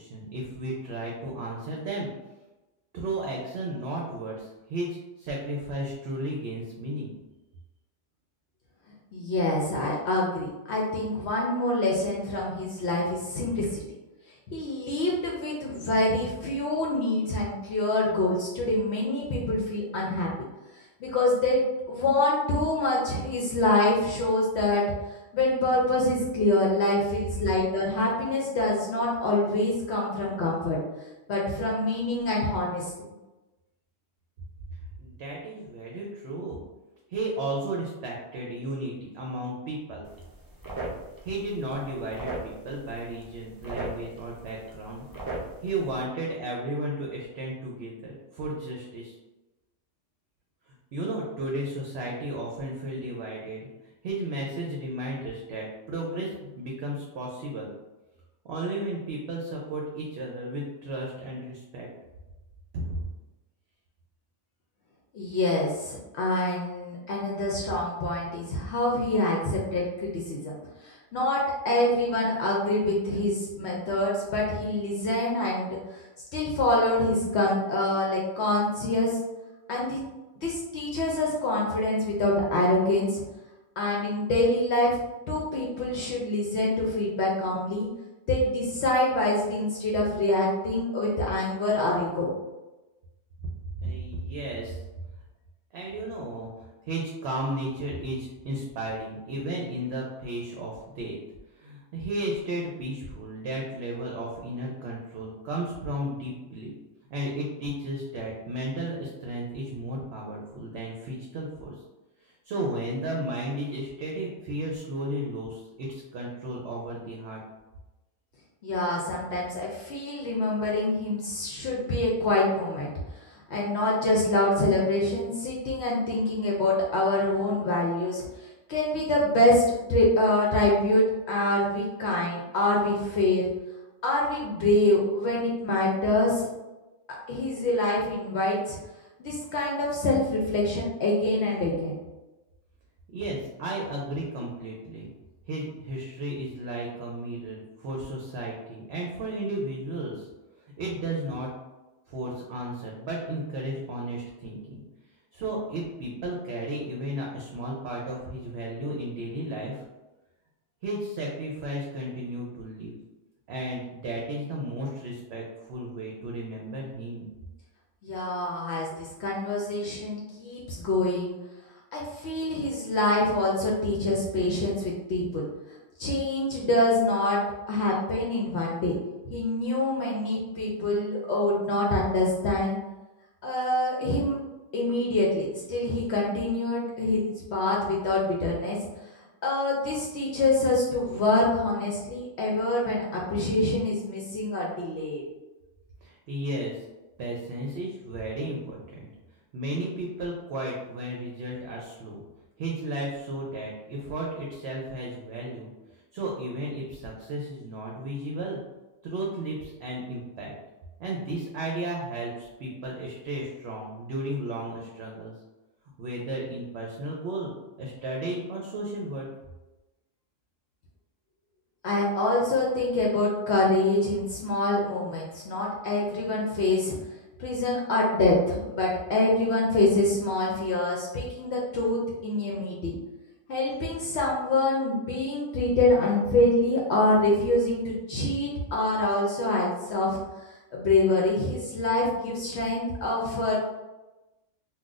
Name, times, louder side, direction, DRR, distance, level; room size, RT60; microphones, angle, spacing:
voice 1, 0.0-2.1 2.9-7.1 27.4-27.5 35.0-36.6 37.1-40.1 41.2-45.1 45.6-49.2 50.7-57.7 58.5-61.9 62.7-63.1 93.8-94.8 95.7-101.2 101.5-106.7 107.1-111.8 112.2-117.4 143.1-145.1 145.5-150.3 150.6-151.5 152.1-154.8 155.3-159.8 160.8-163.0 163.5-167.3 196.0-196.9 197.2-199.1 199.5-202.2 202.6-208.6 209.0-210.5 211.0-215.3 216.0-217.5 217.8-219.3, right 1 dB, 65° right, -2 dB, 0.8 m, -34 dB
voice 2, 9.1-13.8 14.5-20.3 20.7-30.8 31.3-32.9 65.1-70.6 70.8-76.0 76.3-79.2 79.7-80.0 80.4-83.2 83.8-85.0 85.3-87.9 88.3-92.3 118.6-133.5 134.0-136.5 137.3-138.8 139.2-142.0 168.0-171.3 171.9-175.5 176.0-178.9 179.2-182.8 183.4-184.4 184.7-188.8 189.4-195.2 221.8-226.9 227.4-233.0 233.5-240.2 240.5-243.6, left 2 dB, 65° left, -3 dB, 0.8 m, -26 dB
sound 1, 40.0-46.0, right 2 dB, 30° right, 0.4 m, -39 dB
3.8 x 2.3 x 2.4 m, 1.1 s
omnidirectional pair, 1.3 m